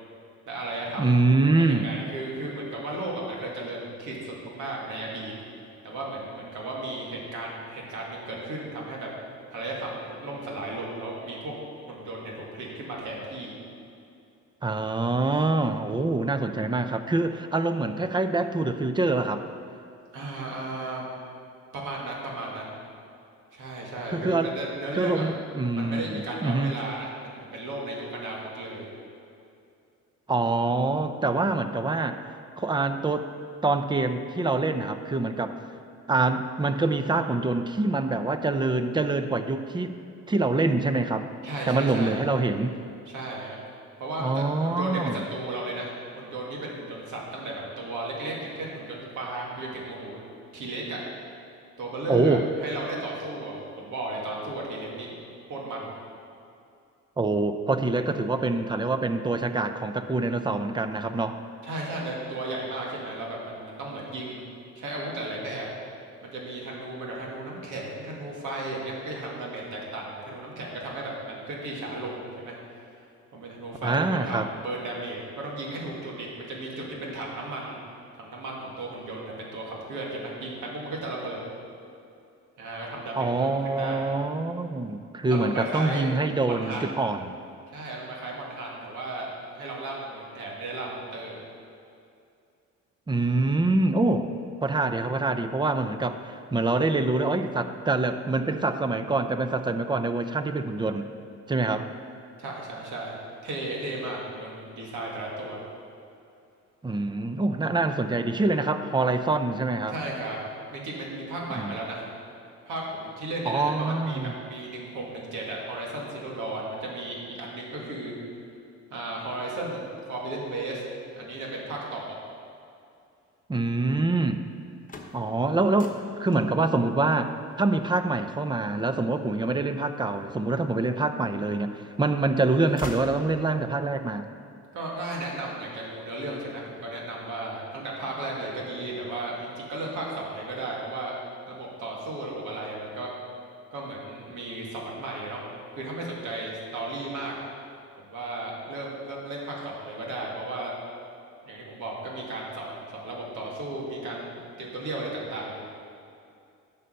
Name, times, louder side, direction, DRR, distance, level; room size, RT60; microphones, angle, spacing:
voice 1, 0.5-1.2 1.6-5.3 5.8-9.1 9.5-11.5 11.9-13.5 20.1-21.0 21.7-22.7 23.5-25.3 25.7-28.9 41.4-42.2 43.1-43.6 44.0-50.2 50.5-51.0 51.8-55.1 55.5-55.9 61.6-64.4 64.8-65.7 66.2-72.5 73.3-77.8 78.1-81.4 82.6-84.1 85.3-86.0 86.5-86.8 87.7-91.3 102.4-103.2 103.4-105.6 109.9-110.4 110.7-112.0 112.7-118.1 118.9-120.8 121.1-122.2 134.7-141.1 141.5-143.1 143.7-145.4 145.7-147.3 148.1-150.7 151.4-155.7, right 2 dB, 85° right, -2 dB, 2.2 m, -35 dB
voice 2, 1.0-1.9 14.6-19.5 24.1-24.5 24.9-26.8 30.3-32.2 32.6-33.3 33.6-35.5 36.1-40.0 40.3-41.3 41.7-42.8 44.2-45.2 52.1-52.4 57.2-61.4 73.8-74.5 83.2-87.4 93.1-94.3 94.6-101.0 101.5-101.9 106.8-109.9 111.5-111.7 113.5-114.3 123.5-124.4 125.1-134.2, right 3 dB, 15° right, 9 dB, 0.5 m, -25 dB
sound 1, 124.6-130.5 131.1-131.9 132.2-133.8, left 3 dB, 25° left, 1.1 m, -45 dB
9.6 x 5.5 x 6.6 m, 2.5 s
cardioid pair, 90°, 30 cm